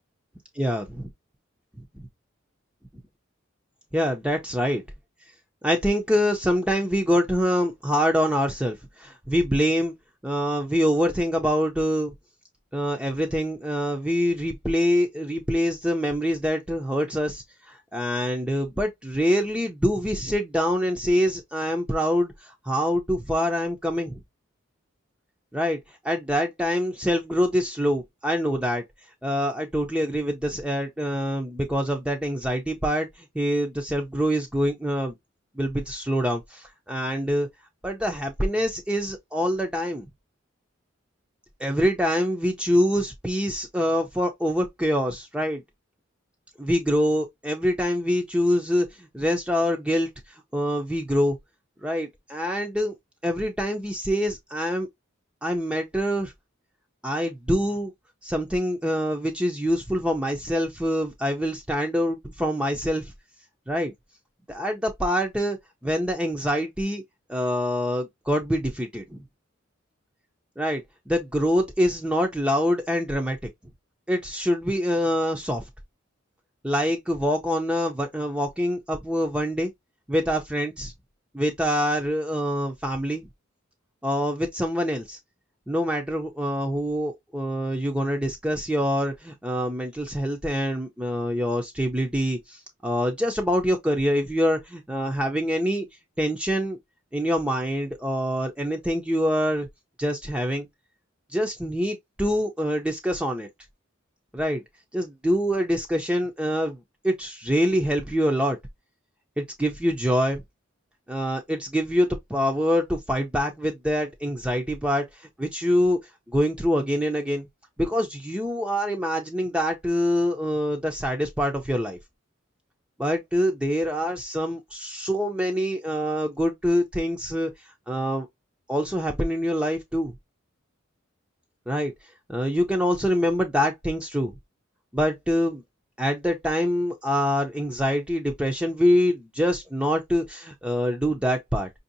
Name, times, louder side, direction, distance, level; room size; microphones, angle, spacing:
voice 1, 3.9-4.8 5.6-9.9 10.2-12.1 12.7-24.2 25.5-25.8 26.0-28.8 29.2-33.1 33.3-35.2 35.6-37.5 37.8-40.1 41.6-45.6 46.6-51.4 51.8-53.0 53.2-54.9 55.4-56.3 57.0-57.9 58.2-63.1 63.7-63.9 64.5-65.6 65.8-67.0 67.3-69.2 70.6-73.4 74.1-75.6 76.6-79.7 80.1-80.9 81.3-83.3 84.0-85.2 85.7-95.9 96.2-96.8 97.1-99.7 100.0-100.7 101.3-103.5 104.3-104.6 104.9-106.8 107.0-108.6 109.4-110.4 111.1-116.0 116.3-117.5 117.8-122.0 123.0-127.5 127.9-128.3 128.7-130.1 131.7-131.9 132.3-134.3 134.9-135.6 136.0-141.7, equal, 5° right, 0.5 m, -25 dB
5.2 x 2.7 x 2.5 m
head